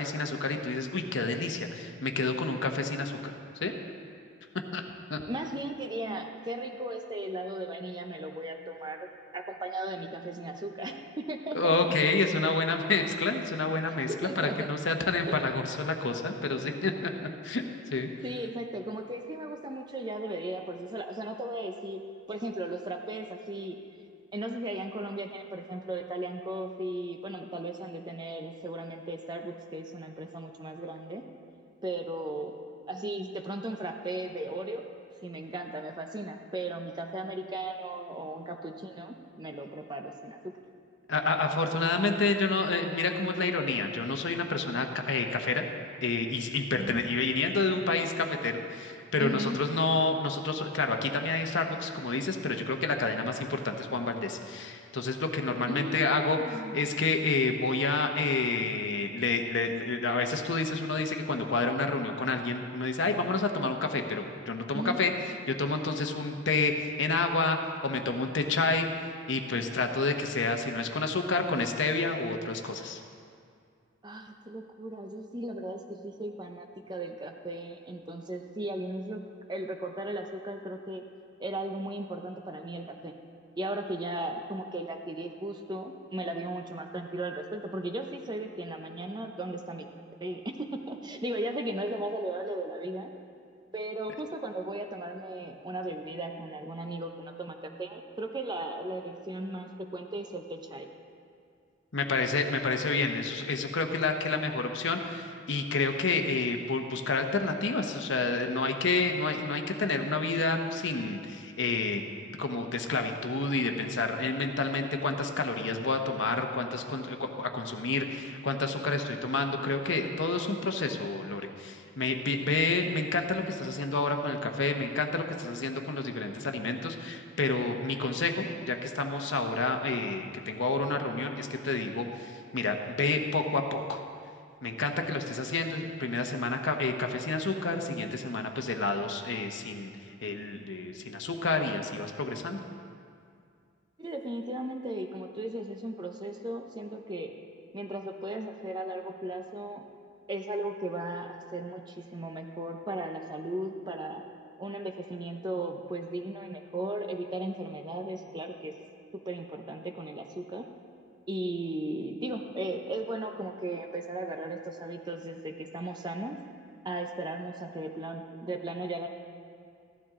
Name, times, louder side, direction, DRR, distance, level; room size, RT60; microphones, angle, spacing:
voice 1, 0.0-3.3 3.6-3.7 4.7-4.8 5.1-5.2 11.5-14.1 14.4-17.1 17.4-17.6 17.9-18.1 41.1-45.6 46.0-56.4 56.7-65.1 65.5-67.6 67.8-68.9 69.3-73.0 101.9-112.0 112.4-134.0 134.6-139.9 140.2-142.6, left 3 dB, 75° left, 6 dB, 0.9 m, -29 dB
voice 2, 5.2-9.1 9.3-11.7 14.1-14.7 15.3-15.5 18.2-22.0 22.3-23.8 24.3-31.2 31.8-32.6 32.9-34.8 35.2-40.4 46.7-47.0 49.2-49.6 55.7-56.7 64.7-65.0 74.0-81.0 81.4-83.1 83.6-89.9 90.2-93.1 93.7-100.9 144.0-147.3 147.7-149.9 150.3-154.2 154.6-158.8 159.3-160.7 161.3-166.4 166.8-169.1, right 1 dB, 20° right, 5 dB, 0.6 m, -36 dB
15.0 x 12.0 x 3.7 m, 2.3 s
head